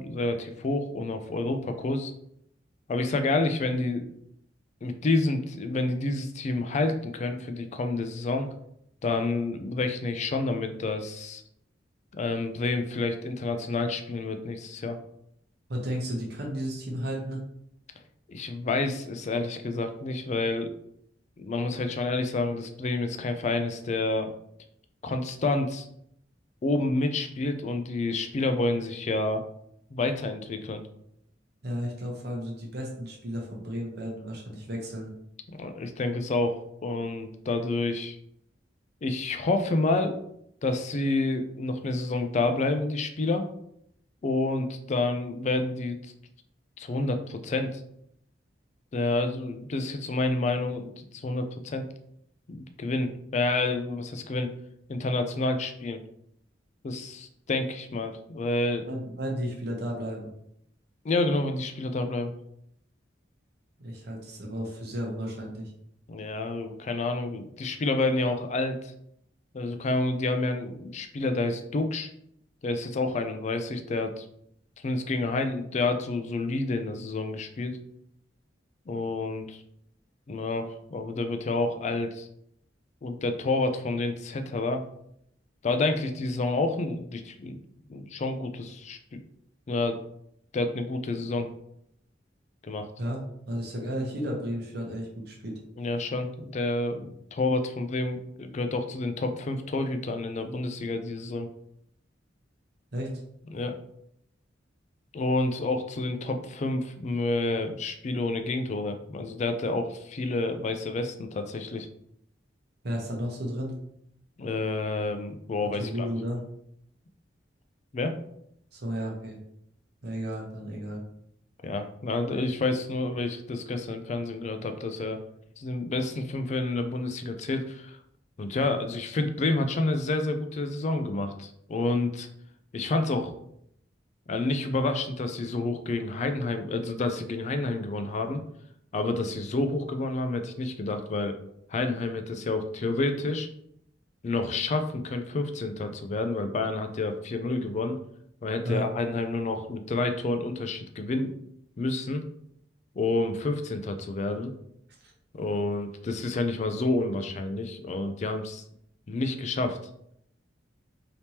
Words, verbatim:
relativ hoch und auf Europakurs. Aber ich sage ehrlich, wenn die mit diesem, wenn die dieses Team halten können für die kommende Saison, dann rechne ich schon damit, dass ähm, Bremen vielleicht international spielen wird nächstes Jahr. Was denkst du, die kann dieses Team halten? Ich weiß es ehrlich gesagt nicht, weil man muss halt schon ehrlich sagen, dass Bremen jetzt kein Verein ist, der konstant oben mitspielt und die Spieler wollen sich ja weiterentwickeln. Ja, ich glaube vor allem so die besten Spieler von Bremen werden wahrscheinlich wechseln. Ich denke es auch. Und dadurch, ich hoffe mal, dass sie noch eine Saison da bleiben, die Spieler. Und dann werden die zu hundert Prozent, ja, also das ist jetzt so meine Meinung, zu hundert Prozent gewinnen. Äh, was heißt gewinnen? International spielen. Das denke ich mal. Weil, Wenn, wenn die Spieler da bleiben. ja genau, wenn die Spieler da bleiben. Ich halte es aber auch für sehr unwahrscheinlich. Ja, keine Ahnung. Die Spieler werden ja auch alt. Also keine Ahnung, die haben ja einen Spieler, der ist Duxch. Der ist jetzt auch einunddreißig. Der hat zumindest gegen Heidenheim, der hat so solide in der Saison gespielt. Und ja, aber der wird ja auch alt. Und der Torwart von den Zetterer, da hat eigentlich die Saison auch ein richtig, schon gutes Spiel. Ja, der hat eine gute Saison gemacht. Ja, also ich sag ehrlich, jeder Bremen-Spieler hat echt gut gespielt. Ja, schon. Der Torwart von Bremen gehört auch zu den Top fünf Torhütern in der Bundesliga diese Saison. Echt? Ja. Und auch zu den Top fünf äh, Spiele ohne Gegentore. Also der hatte auch viele weiße Westen tatsächlich. Wer ist da noch so drin? Ähm, boah, weiß ich gar Tolino, nicht. ne? Wer? So, ja, okay. Na, egal, dann egal. Ja, na, ich weiß nur, weil ich das gestern im Fernsehen gehört habe, dass er zu den besten fünf in der Bundesliga zählt. Und ja, also ich finde, Bremen hat schon eine sehr, sehr gute Saison gemacht. Und ich fand es auch äh, nicht überraschend, dass sie so hoch gegen Heidenheim, also dass sie gegen Heidenheim gewonnen haben. Aber dass sie so hoch gewonnen haben, hätte ich nicht gedacht, weil Heidenheim hätte es ja auch theoretisch noch schaffen können, fünfzehnter zu werden, weil Bayern hat ja vier null gewonnen. Man hätte ja Ja, Heidenheim nur noch mit drei Toren Unterschied gewinnen müssen, um fünfzehnter zu werden. Und das ist ja nicht mal so unwahrscheinlich. Und die haben es nicht geschafft.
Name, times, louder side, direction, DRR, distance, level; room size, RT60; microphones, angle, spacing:
voice 1, 0.0-2.1 2.9-4.1 4.8-8.5 9.0-11.4 12.1-15.0 18.3-20.7 21.4-24.3 25.0-25.9 26.6-29.4 29.9-30.8 35.6-38.2 39.0-40.2 40.6-43.5 44.2-46.0 46.8-47.8 48.9-51.9 52.5-54.5 54.9-56.0 56.8-58.8 61.0-62.3 66.1-68.9 69.5-72.1 72.6-74.2 74.8-77.8 78.9-79.6 80.3-82.3 83.0-84.8 85.6-87.6 87.9-89.2 89.7-90.0 90.5-91.5 92.6-92.9 95.8-101.5 103.5-103.8 105.1-111.9 114.4-116.1 117.9-118.2 121.6-125.2 125.6-128.0 128.4-132.3 132.7-133.3 134.3-138.4 138.9-141.4 141.7-143.5 144.2-148.0 148.4-151.3 151.8-152.2 153.0-154.5 155.3-158.6 159.1-159.8, left 2 dB, 40° left, 7 dB, 0.4 m, -29 dB
voice 2, 15.7-17.4 31.6-35.1 58.9-60.3 63.8-65.7 93.0-93.2 93.5-95.6 102.9-103.1 112.8-113.7 115.8-116.4 118.7-119.4 120.0-121.0 148.6-148.9 155.0-155.1, equal, 60° right, 0 dB, 0.9 m, -33 dB
3.4 x 2.9 x 2.8 m, 0.72 s
head